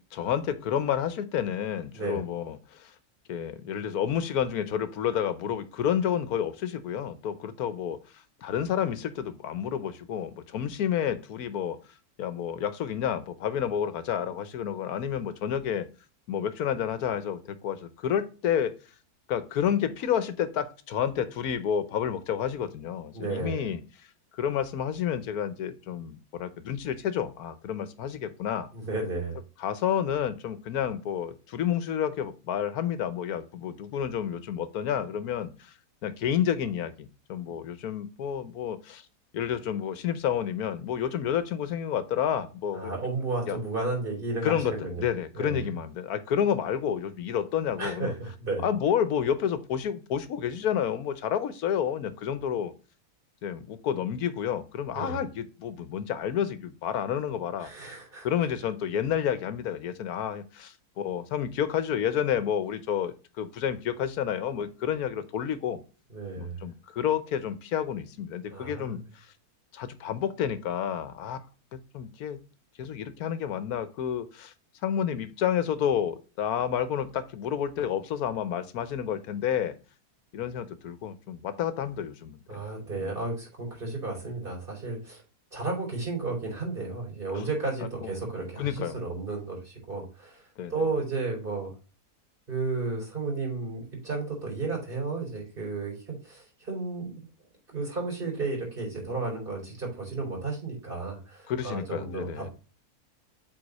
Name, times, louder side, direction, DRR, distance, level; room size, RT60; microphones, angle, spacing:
voice 1, 0.0-2.9 3.3-8.0 8.4-11.8 12.2-15.9 16.3-18.8 19.3-23.8 24.3-28.7 29.6-35.7 36.0-39.0 39.3-42.9 43.5-43.6 44.4-44.7 45.0-48.1 48.6-52.7 53.4-57.7 58.2-65.8 66.4-69.3 69.7-71.4 71.7-72.4 72.8-74.5 74.8-79.8 80.3-82.6 83.0-83.1 87.3-87.4 88.0-88.1 88.6-89.0 90.6-90.7 101.5-102.5, left 9 dB, 75° left, 13 dB, 1.3 m, -30 dB
voice 2, 23.1-23.7 28.7-29.4 42.7-45.0 45.3-45.7 47.8-48.7 54.9-55.2 57.6-58.3 66.1-66.6 68.5-69.0 82.5-85.2 85.5-90.4 90.7-91.7 92.5-97.3 97.7-102.5, right 3 dB, 35° right, -2 dB, 4.6 m, -33 dB
7.9 x 4.1 x 4.1 m, 0.33 s
omnidirectional pair, 1.6 m